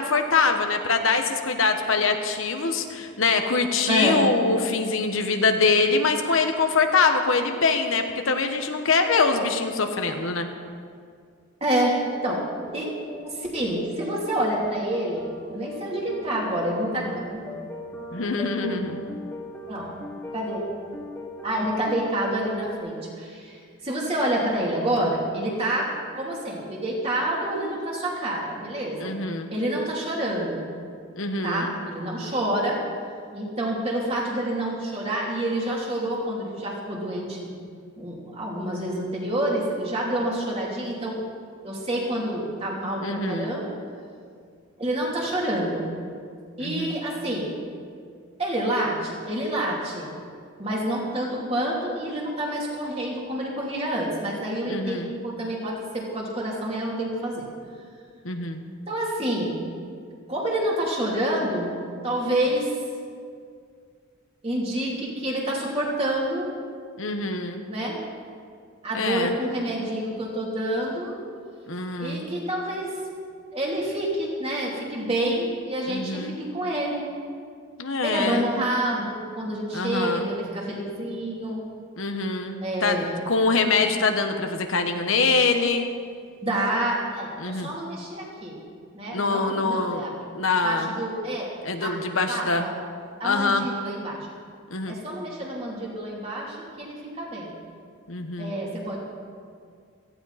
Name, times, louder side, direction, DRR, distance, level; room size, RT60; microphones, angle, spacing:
voice 1, 0.0-10.5 18.1-19.0 29.0-29.5 31.2-31.7 43.0-43.6 46.6-46.9 54.7-55.1 58.2-58.6 67.0-67.6 68.9-69.4 71.7-72.2 75.9-76.4 77.8-78.5 79.7-80.3 82.0-85.9 87.4-87.7 89.1-90.9 91.6-92.7 93.2-93.7 94.7-95.0 98.1-98.5, left 4 dB, 80° left, 5 dB, 1.2 m, -24 dB
voice 2, 3.9-4.2 11.6-11.9 12.2-12.4 12.7-12.9 13.2-17.5 19.7-19.9 20.3-20.7 21.4-25.9 26.1-29.2 29.5-30.7 31.4-32.8 33.3-37.5 38.0-41.2 41.6-43.7 44.8-45.9 46.6-47.5 48.4-50.1 50.6-57.5 58.9-59.6 60.3-61.7 62.0-62.7 64.4-66.5 67.7-68.0 68.8-71.2 72.0-72.9 73.5-77.1 78.0-81.7 82.6-83.2 86.4-88.6 88.9-90.1 90.6-91.5 91.8-91.9 92.3-92.8 93.2-94.3 94.9-97.5 98.4-99.0, right 1 dB, 30° right, -3 dB, 3.0 m, -28 dB
sound 1, 11.8-22.8, left 1 dB, 10° left, 1.9 m, -40 dB
17.5 x 15.0 x 4.2 m, 2.2 s
head